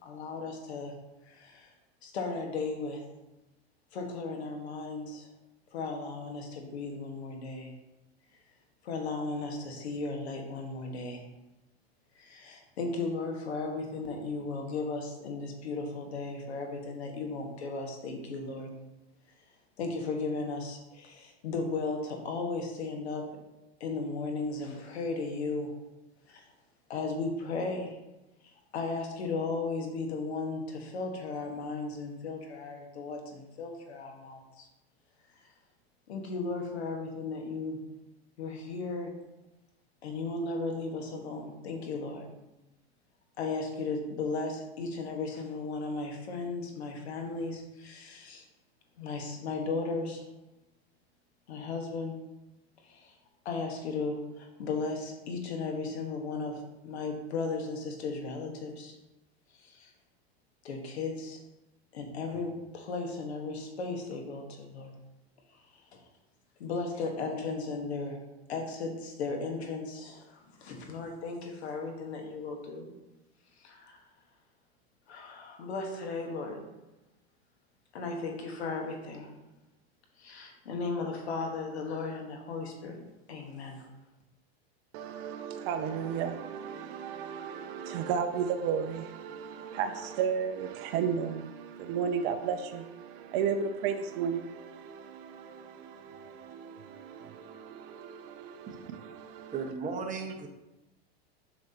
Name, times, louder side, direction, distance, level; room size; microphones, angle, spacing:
voice 1, 0.0-1.0 1.3-1.7 2.0-3.0 3.9-5.3 5.7-7.7 8.8-11.3 12.1-18.7 19.8-23.2 23.8-25.7 26.3-26.5 26.9-28.0 28.4-34.7 36.1-37.8 38.4-39.1 40.0-42.3 43.4-48.4 49.0-50.3 51.5-52.2 52.8-53.2 53.4-59.0 59.5-59.9 60.6-61.4 61.9-65.0 65.7-66.0 66.6-68.2 68.5-72.9 73.6-74.0 75.1-76.6 77.9-79.3 80.2-83.0 83.3-83.9, left 3 dB, 85° left, 1.5 m, -36 dB
voice 2, 84.9-99.5, right 7 dB, 55° right, 0.6 m, -34 dB
voice 3, 99.5-100.5, right 5 dB, 25° right, 1.3 m, -35 dB
7.3 x 6.0 x 2.9 m
hypercardioid pair, 105°, 32 cm